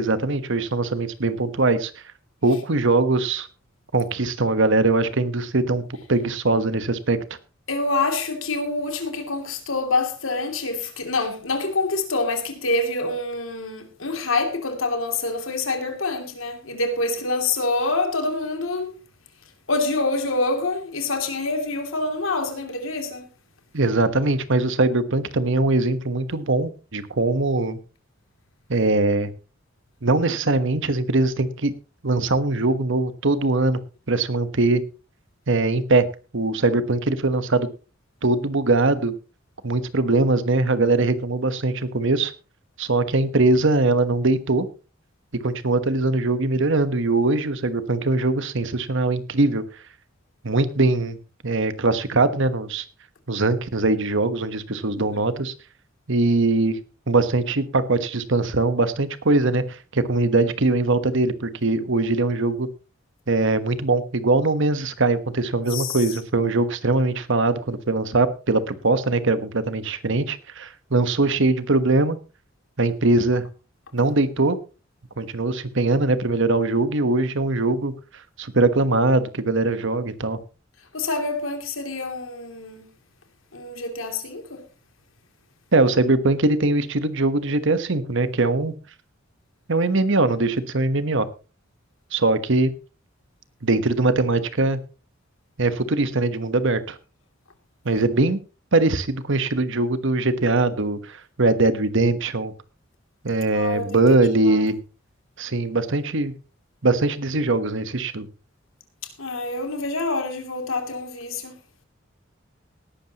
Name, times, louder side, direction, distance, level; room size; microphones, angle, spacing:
voice 1, 0.0-1.9 2.4-3.5 3.9-5.8 6.1-7.2 23.7-27.8 28.7-29.3 30.0-31.7 32.0-33.8 34.1-34.8 35.5-36.1 36.3-37.7 38.2-39.1 39.6-42.3 42.8-44.7 45.4-49.6 50.4-51.2 51.4-52.8 53.3-55.5 56.1-56.8 57.1-62.7 63.3-72.2 72.8-73.5 73.9-74.6 75.2-77.9 78.4-80.4 85.7-88.7 89.7-91.3 92.1-92.7 93.6-94.8 95.6-97.0 97.8-98.4 98.7-102.5 103.2-104.8 105.4-106.3 106.8-108.3, right 2 dB, 65° right, 1.2 m, -21 dB
voice 2, 7.7-18.9 19.7-23.3 54.9-55.2 65.7-66.0 80.9-82.9 83.5-84.6 103.5-103.9 104.4-104.6 109.2-111.5, left 3 dB, 80° left, 2.9 m, -26 dB
18.5 x 11.5 x 3.0 m
head